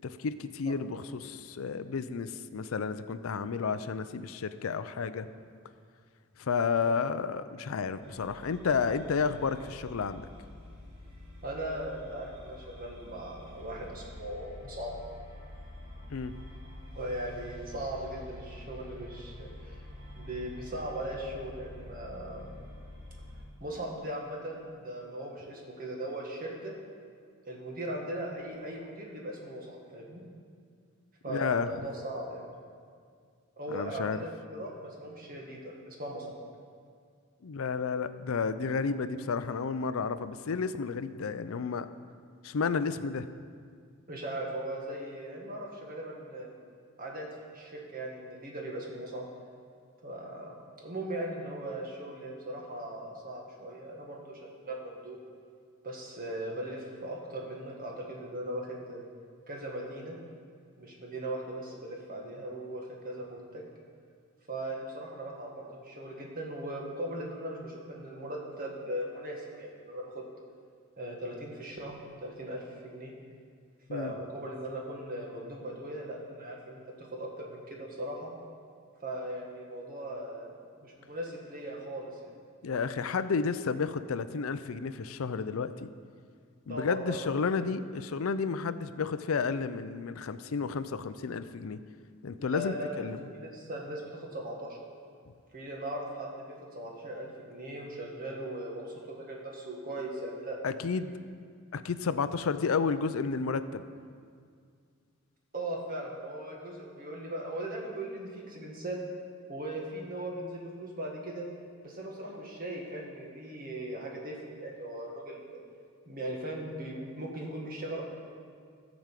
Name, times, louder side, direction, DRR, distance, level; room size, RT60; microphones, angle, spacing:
voice 1, 0.0-5.3 6.4-10.3 16.1-16.4 31.3-31.7 33.7-34.2 37.4-41.9 42.4-43.3 73.9-74.1 82.6-85.9 86.7-91.8 92.2-93.2 100.6-101.1 101.7-103.8, left 5 dB, 80° left, 12 dB, 0.5 m, -31 dB
sound 1, 8.0-23.4, left 1 dB, 75° right, 3.5 m, -47 dB
voice 2, 11.4-14.9 17.0-19.8 20.2-22.5 23.6-26.7 27.4-30.2 31.2-32.5 33.6-36.3 44.1-46.5 47.0-47.3 47.5-49.2 50.0-55.2 55.8-59.0 59.5-60.2 60.8-63.7 64.5-70.2 71.0-73.1 73.9-78.3 79.0-80.5 80.8-82.3 86.7-87.4 92.4-93.1 93.3-94.8 95.5-98.8 99.2-101.0 105.5-109.0 109.5-111.5 111.8-115.6 116.1-118.0, right 1 dB, 45° right, -1 dB, 1.9 m, -39 dB
13.5 x 5.2 x 7.5 m, 2.1 s
head